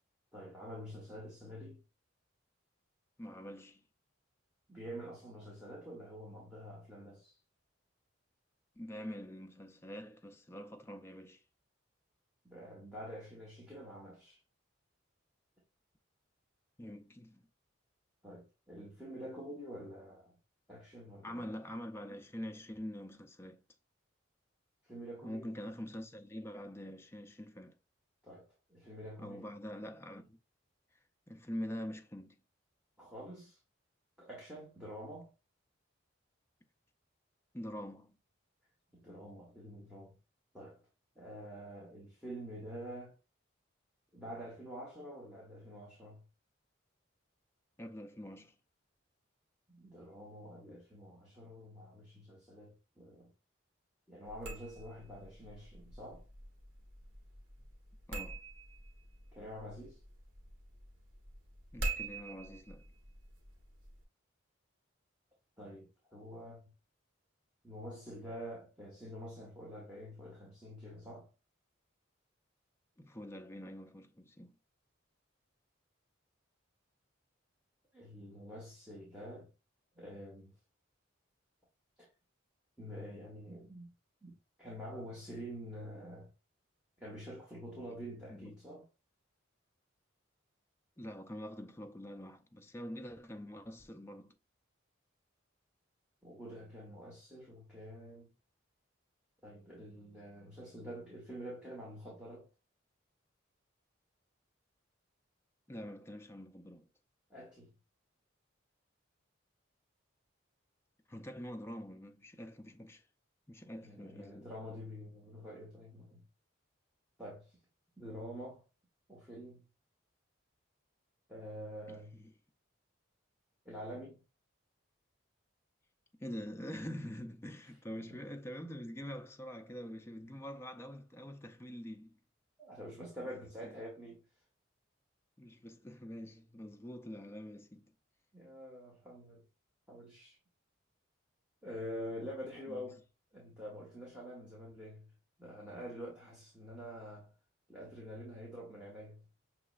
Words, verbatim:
طيب عمل مسلسلات السنة دي؟ ما عملش. بيعمل أصلا مسلسلات ولا هو مقضيها أفلام بس؟ بيعمل مسلسلات بس بقاله فترة ما بيعملش. ب- بعد ألفين وعشرين كده ما عملش. يمكن. طيب الفيلم ده كوميدي ولا أكشن عمل ولا؟ لأ، عمل بعد عشرين عشرين مسلسلات. الفيلم ده ممكن كوميدي؟ كان آخر مسلسل ليه بعد عشرين عشرين فعلا. طيب الفيلم ده أو كوميدي بعدها لأ. الفيلم ده مش كوميدي. خالص؟ أكشن دراما؟ دراما. دراما، فيلم دراما. طيب آه الفيلم ده بعد ألفين وعشرة ولا قبل ألفين وعشرة؟ قبل ألفين وعشرة. دراما قبل ألفين وعشرة وما عملش مسلسلات. يعني هو عمل مسلسل واحد بعد ألفين وعشرين صح؟ اه. كريم عبد العزيز. مش كريم عبد العزيز لأ. طيب هو الممثل ده سنه مثلا فوق الأربعين فوق الخمسين كده صح؟ فوق الأربعين، أيوة فوق الخمسين. الممثل ده آم، يعني كان معاه ممثلين آه، كان بيشاركوا في البطولة بنت أكيد صح؟ لا، هو كان واخد البطولة كلها لوحده، بس هي وجودها كان مؤثر برضه. وجودها كان مؤثر وكان. طيب المسلسل ده الفيلم ده بيتكلم عن المخدرات. لا، ما بتكلمش عن المخدرات. قتل. أنا قلت لك إن هو دراما، مش قتل مش أكشن. مش قتل مش يعني يعني قتل. الدراما دي بيقولوها إيه طيب؟ طيب دراما وفيلم آه العالمي. ايه ده؟ انت مش انت انت بتجيبها بسرعة كده، مش بتجيب مرة واحدة أول أول تخمين ليه؟ أنا مش بستبعد من ساعتها يا ابني. مش بس ماشي مظبوط العلامة يا سيدي. يا محمد معلش. آه اللعبة دي حلوة أوي. أنت ما قلتلناش عليها من زمان ليه؟ ده أنا قاعد دلوقتي حاسس إن أنا الأدرينالين هيضرب من عينيا.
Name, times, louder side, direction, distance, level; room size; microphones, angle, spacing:
voice 1, 0.3-1.8 4.7-7.4 12.4-14.4 18.2-20.4 20.7-21.4 24.8-25.5 28.2-29.5 33.0-33.6 34.2-35.3 39.0-40.1 40.5-40.8 41.1-43.1 44.1-46.2 49.7-53.3 54.1-56.3 59.3-60.0 65.6-66.7 67.6-71.3 77.9-79.5 79.9-80.5 82.0-82.1 82.8-83.9 84.2-86.3 87.0-88.8 96.2-98.3 99.4-102.5 107.3-107.7 113.8-116.2 117.2-117.6 118.0-118.6 119.1-119.7 121.3-122.2 123.6-124.2 132.6-134.2 138.3-139.4 139.9-140.4 141.6-145.1 145.4-147.3 147.7-149.2, equal, 5° right, 1.2 m, -47 dB
voice 2, 3.2-3.9 8.8-11.4 16.8-17.4 21.2-23.6 25.2-27.8 29.2-30.4 31.3-32.4 37.5-38.2 47.8-48.6 58.1-58.4 61.7-62.9 73.0-74.5 88.3-88.5 91.0-94.3 105.7-106.9 111.1-113.1 113.5-114.5 121.9-122.3 126.2-132.2 133.6-133.7 135.4-137.9 142.7-142.8, equal, 10° left, 0.4 m, -45 dB
sound 1, 54.3-64.0, right 2 dB, 75° right, 1.0 m, -45 dB
5.7 x 3.1 x 2.4 m
head